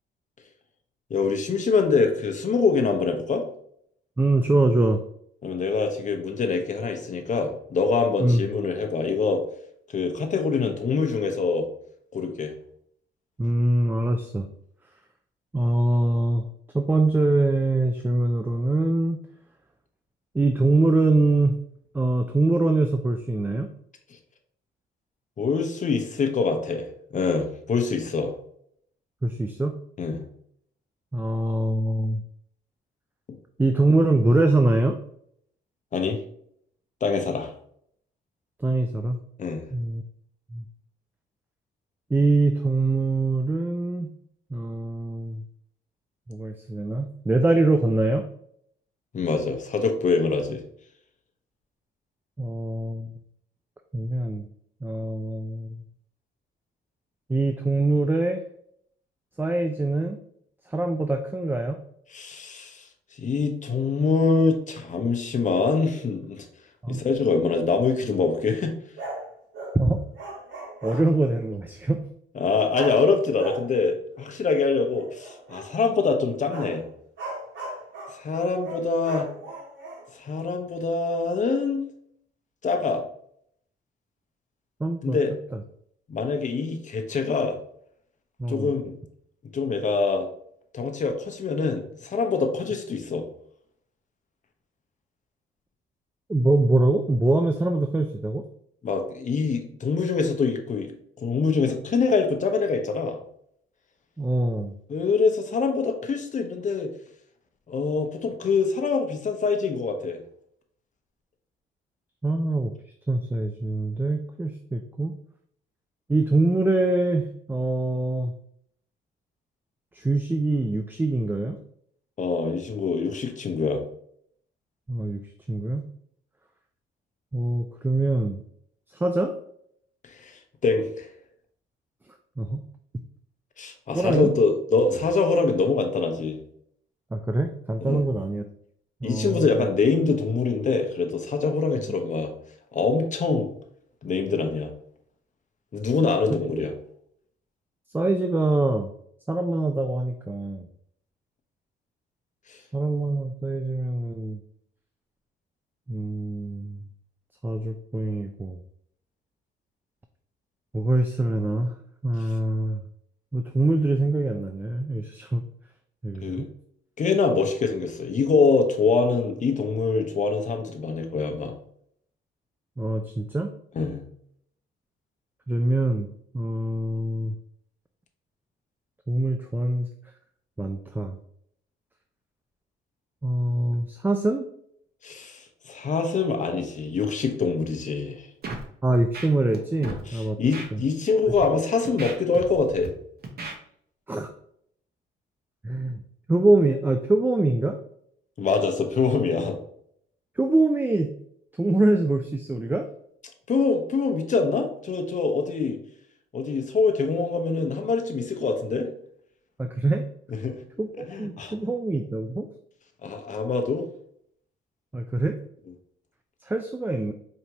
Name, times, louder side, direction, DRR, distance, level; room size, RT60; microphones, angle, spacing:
voice 1, 1.1-3.4 5.4-9.4 9.9-11.7 12.1-12.5 25.4-28.3 30.0-30.2 35.9-36.2 37.0-37.5 39.4-39.7 49.1-50.6 62.1-62.8 63.2-66.5 66.9-68.8 72.4-76.8 78.1-79.3 80.1-81.8 82.6-83.0 85.0-85.3 86.1-87.6 88.5-88.9 89.5-90.3 90.7-93.3 98.8-100.9 101.2-103.2 104.9-106.9 107.7-110.2 122.2-123.8 130.2-131.1 133.6-136.4 137.8-138.0 139.0-142.3 142.7-143.5 144.0-144.7 145.7-146.7 152.5-152.6 166.2-166.4 167.0-171.5 173.8-174.0 185.0-188.3 189.8-192.9 198.4-199.6 203.5-205.8 206.3-208.9 210.4-210.6 211.0-211.5 213.0-213.9, left 4 dB, 40° left, 5 dB, 0.7 m, -24 dB
voice 2, 4.2-5.0 8.2-8.5 13.4-14.5 15.5-16.5 16.7-19.2 20.3-21.6 21.9-23.7 29.2-29.8 31.1-32.2 33.6-35.0 38.6-39.2 39.7-40.0 40.5-40.6 42.1-44.1 44.5-45.4 46.3-48.3 52.4-53.1 53.9-54.5 54.8-55.7 57.3-58.4 59.4-60.2 60.7-61.8 66.8-67.1 69.7-70.0 70.8-72.1 84.8-85.2 85.5-85.6 88.4-88.7 96.3-98.4 104.2-104.7 112.2-112.7 113.1-115.1 116.1-118.3 119.9-121.6 124.9-125.2 125.5-125.9 127.3-128.4 128.9-129.3 132.4-132.6 133.9-134.4 137.1-138.4 139.0-139.6 147.9-148.9 149.3-150.6 152.7-154.4 155.9-156.8 157.4-158.6 160.7-161.7 162.0-162.8 163.3-165.4 166.0-166.5 172.8-173.5 175.5-176.1 176.3-177.3 179.1-179.9 180.6-181.2 183.2-184.5 188.8-190.4 190.7-190.8 191.3-191.4 194.1-194.3 195.6-196.0 196.3-197.8 200.4-201.1 201.6-202.9 209.6-210.0 210.8-212.5 214.9-215.4 216.4-217.1, right 2 dB, 10° right, 6 dB, 0.3 m, -24 dB
sound 1, 67.5-68.4 69.0-71.3 72.7-73.1 73.4-75.7 76.3-80.1, right 2 dB, 70° right, 1.3 m, -38 dB
Scratching (performance technique), 188.4-188.6 188.9-189.6 189.8-190.0 190.5-190.7 191.2-191.4 191.8-192.9 193.2-193.5, right 3 dB, 50° right, 0.9 m, -35 dB
4.6 x 2.8 x 2.9 m, 0.68 s
cardioid pair, 90°, 20 cm